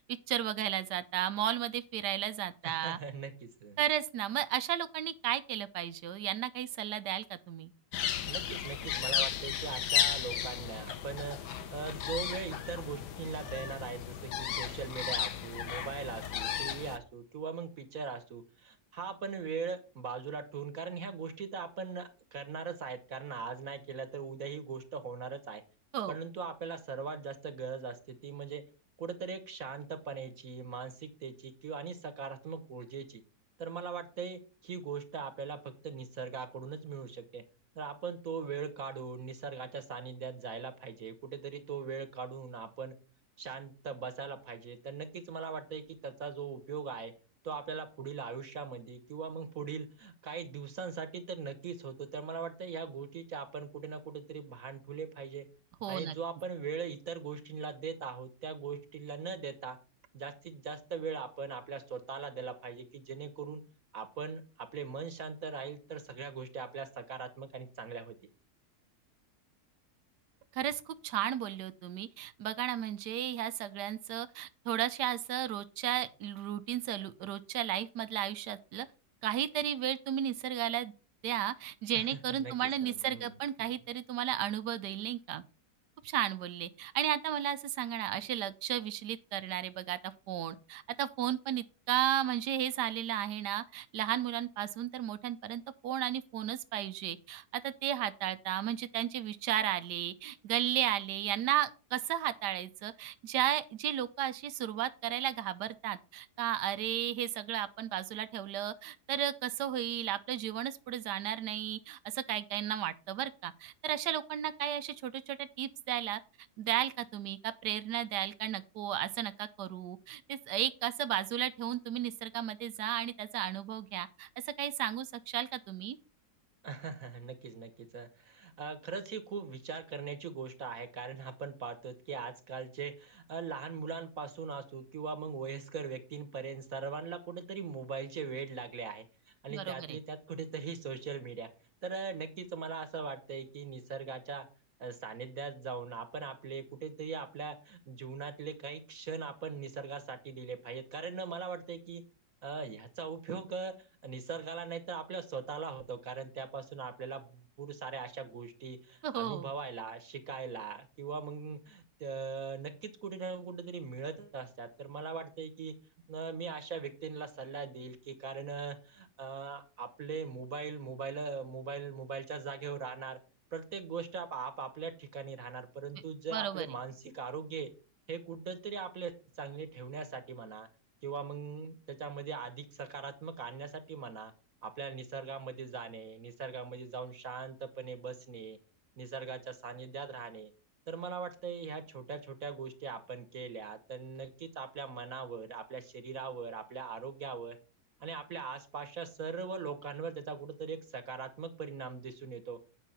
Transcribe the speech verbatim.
Picture बघायला जाता, मॉलमध्ये फिरायला जाता. नक्कीच. खरंच ना, मग अशा लोकांनी काय केलं पाहिजे हो? यांना काही सल्ला द्याल का तुम्ही? नक्कीच, नक्कीच. मला वाटतंय की अशा लोकांना आपण अ, जो वेळ इतर गोष्टींना देणार आहे, जसं की सोशल मीडिया असू, मोबाईल असू, टीव्ही असू किंवा मग पिक्चर असू, हा आपण वेळ बाजूला ठेवून कारण ह्या गोष्टी तर आपण करणारच आहेत. कारण आज नाही केलं तर उद्या ही गोष्ट होणारच आहे. हो. परंतु आपल्याला सर्वात जास्त गरज असते ती म्हणजे कुठेतरी एक शांतपणेची, मानसिकतेची किंवा आणि सकारात्मक ऊर्जेची. तर मला वाटतंय ही गोष्ट आपल्याला फक्त निसर्गाकडूनच मिळू शकते. तर आपण तो वेळ काढून निसर्गाच्या सानिध्यात जायला पाहिजे. कुठेतरी तो वेळ काढून आपण शांत बसायला पाहिजे. तर नक्कीच मला वाटतंय, की त्याचा जो उपयोग आहे, तो आपल्याला पुढील आयुष्यामध्ये किंवा मग पुढील काही दिवसांसाठी तर नक्कीच होतो. तर मला वाटतं ह्या गोष्टीचे आपण कुठे ना कुठेतरी भान ठेवले पाहिजे हो, आणि जो नक्कीच. आपण वेळ इतर गोष्टींना देत आहोत, त्या गोष्टीला न देता जास्तीत जास्त वेळ आपण आपल्या स्वतःला दिला पाहिजे, की जेणेकरून आपण आपले मन शांत राहील, तर सगळ्या गोष्टी आपल्या सकारात्मक आणि चांगल्या होतील. खरंच खूप छान बोलले हो तुम्ही. बघा ना, म्हणजे ह्या सगळ्यांचं थोडंसं असं रोजच्या रुटीनचं रोजच्या लाईफमधलं आयुष्यातलं काहीतरी वेळ तुम्ही निसर्गाला द्या, जेणेकरून तुम्हाला नक्कीच. निसर्ग हं. पण काहीतरी तुम्हाला अनुभव देईल, नाही का? खूप छान बोलले. आणि आता मला असं सांगा ना, असे लक्ष विचलित करणारे बघा आता फोन. आता फोन पण इतका म्हणजे हे झालेलं आहे ना, लहान मुलांपासून तर मोठ्यांपर्यंत फोन आणि फोनच पाहिजे. आता ते हाताळता म्हणजे त्यांचे विचार आले, गल्ले आले, यांना कसं हाताळायचं? ज्या जे लोकं अशी सुरुवात करायला घाबरतात का, "अरे, हे सगळं आपण बाजूला ठेवलं तर कसं होईल? आपलं जीवनच पुढे जाणार नाही." असं काही-काहींना वाटतं बरं का. तर अशा लोकांना काही अशा छोट्या-छोट्या टिप्स द्यायला द्याल का तुम्ही? का प्रेरणा द्याल का नको, असं नका करू? तेच एक असं बाजूला ठेवून तुम्ही निसर्गामध्ये जा आणि त्याचा अनुभव घ्या. असं काही सांगू शकशाल का तुम्ही? नक्कीच, नक्कीच. अ, खरंच ही खूप विचार करण्याची गोष्ट आहे. कारण आपण पाहतो की आजकालचे अ, लहान मुलांपासून असो किंवा मग वयस्कर व्यक्तींपर्यंत सर्वांना कुठेतरी मोबाईलचे वेड लागले आहे आणि बरोबर त्यातल्या आहे. त्यात कुठेतरी सोशल मीडिया. तर अ, नक्कीच मला असं वाटतंय की निसर्गाच्या अ, सानिध्यात जाऊन आपण आपले कुठेतरी आपल्या जीवनातले काही क्षण आपण निसर्गासाठी दिले पाहिजेत. कारण मला वाटतंय की अ, ह्याचा उपयोग निसर्गाला नाही तर आपल्या स्वतःला होतो. कारण त्यापासून आपल्याला भरपूर साऱ्या अशा गोष्टी हो. अनुभवायला, शिकायला किंवा मग अ, नक्कीच कुठे ना कुठेतरी मिळत असतात. तर मला वाटतंय की अ, मी अशा व्यक्तींना सल्ला देईल की कारण अ, आपले मोबाईल मोबाईल मोबाईल मोबाईलच्या जागेवर राहणार. प्रत्येक गोष्ट आप आपापल्या ठिकाणी राहणार. परंतु जे आपले बरोबर आहे. मानसिक आरोग्य आहे, हे कुठेतरी आपले चांगले ठेवण्यासाठी म्हणा किंवा मग त्याच्यामध्ये अधिक सकारात्मक आणण्यासाठी म्हणा, आपल्याला निसर्गामध्ये जाणे, निसर्गामध्ये जाऊन शांतपणे बसणे, निसर्गाच्या सानिध्यात राहणे. तर मला वाटतंय ह्या छोट्या-छोट्या गोष्टी आपण केल्या, तर नक्कीच आपल्या मनावर, आपल्या शरीरावर, आपल्या आरोग्यावर आणि आपल्या आसपासच्या सर्व लोकांवर त्याचा कुठेतरी एक सकारात्मक परिणाम दिसून येतो.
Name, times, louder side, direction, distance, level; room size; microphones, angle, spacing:
voice 1, 0.3-3.0 3.8-7.7 25.9-26.2 55.8-56.1 70.5-78.9 79.2-80.9 81.2-85.4 86.0-116.2 116.6-126.0 139.5-140.0 159.0-159.5 176.3-176.7, right 11 dB, 85° right, 1.3 m, -34 dB
voice 2, 2.6-3.8 8.2-25.6 26.1-28.6 29.0-33.2 33.6-37.4 37.7-42.9 43.4-47.1 47.4-55.5 55.9-59.8 60.1-63.6 63.9-68.2 81.9-82.5 82.8-83.3 83.6-83.8 126.6-141.5 141.8-144.4 144.8-152.0 152.4-165.7 166.1-173.2 173.5-177.7 178.1-180.7 181.0-184.3 184.6-188.6 189.0-190.5 190.9-197.6 198.0-202.6, right 5 dB, 60° right, 1.4 m, -40 dB
sound 1, 7.9-17.0, left 9 dB, 85° left, 1.5 m, -34 dB
9.1 x 5.5 x 5.5 m
omnidirectional pair, 1.8 m